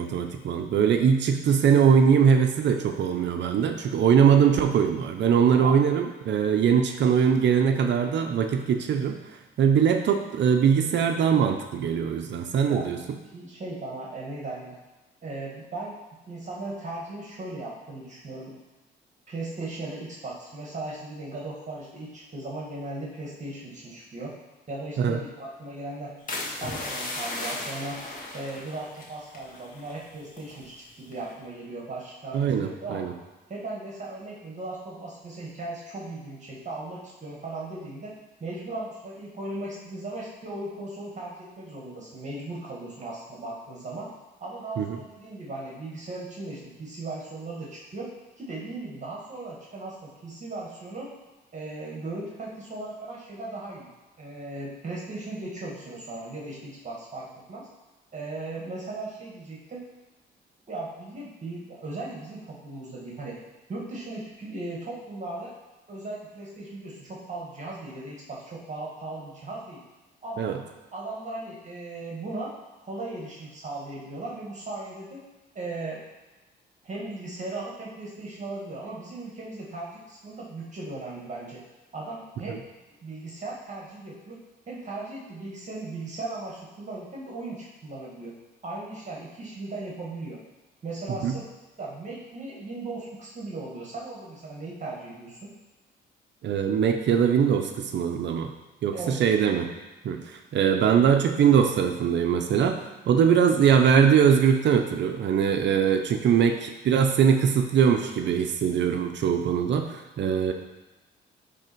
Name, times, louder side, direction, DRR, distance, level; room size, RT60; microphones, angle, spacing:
voice 1, 0.0-9.2 9.6-13.0 25.0-25.2 32.3-33.1 44.8-45.0 70.4-70.6 91.2-91.4 96.4-98.5 98.8-99.7 100.0-110.5, right 7 dB, 65° right, 5 dB, 0.7 m, -22 dB
voice 2, 13.3-14.8 15.2-16.0 16.3-18.5 19.3-24.3 24.7-28.0 28.3-33.0 33.5-38.1 38.4-44.1 44.4-48.1 48.4-51.1 51.5-53.9 54.2-57.7 58.1-59.8 60.7-63.4 63.7-65.5 65.9-69.8 70.2-70.5 70.9-72.5 72.8-75.2 75.5-76.0 76.8-81.6 81.9-82.6 83.0-84.4 84.7-88.3 88.6-90.4 90.8-91.4 91.8-95.5 98.9-99.4, right 2 dB, 35° right, -5 dB, 1.9 m, -37 dB
sound 1, 26.3-30.0 30.3-30.7 31.1-31.4, left 2 dB, 45° left, 1.5 m, -36 dB
9.8 x 3.6 x 4.6 m, 1.1 s
cardioid pair, 90°, 20 cm